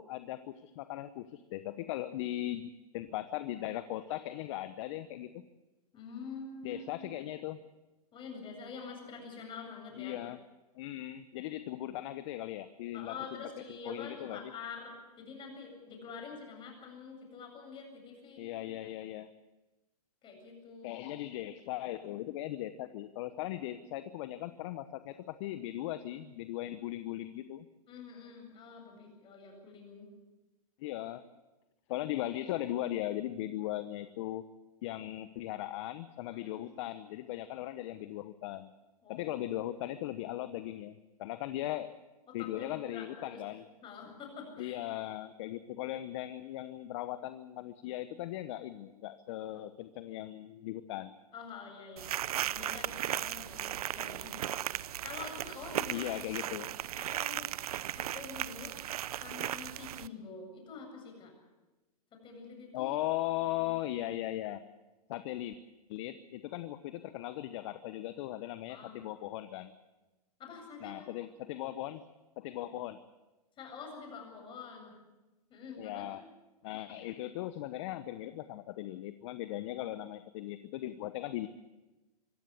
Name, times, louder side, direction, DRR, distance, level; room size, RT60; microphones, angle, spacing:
voice 1, 0.0-5.4 6.6-7.6 10.0-10.4 10.7-13.4 13.7-14.4 18.4-19.3 20.8-27.7 30.8-31.2 31.9-34.4 34.8-38.7 39.1-42.0 42.3-43.7 44.6-51.1 55.9-56.7 62.7-64.6 65.1-65.5 65.9-69.7 70.8-72.0 72.4-73.0 75.8-76.2 76.6-81.5, left 14 dB, 50° left, 12 dB, 1.0 m, -38 dB
voice 2, 5.9-7.1 8.1-10.2 12.9-18.4 20.2-21.0 27.9-30.1 36.3-36.6 39.0-39.4 42.3-43.4 43.8-44.8 51.3-54.6 55.0-56.1 57.0-57.5 57.9-58.7 59.2-61.3 62.1-63.0 63.6-63.7 68.7-69.0 70.4-71.1 73.6-75.0 75.5-76.1, left 5 dB, 25° left, 3 dB, 7.9 m, -46 dB
sound 1, 52.0-60.1, right 12 dB, 70° right, 0.7 m, -36 dB
25.0 x 15.5 x 8.4 m, 1.1 s
hypercardioid pair, 125°, 20 cm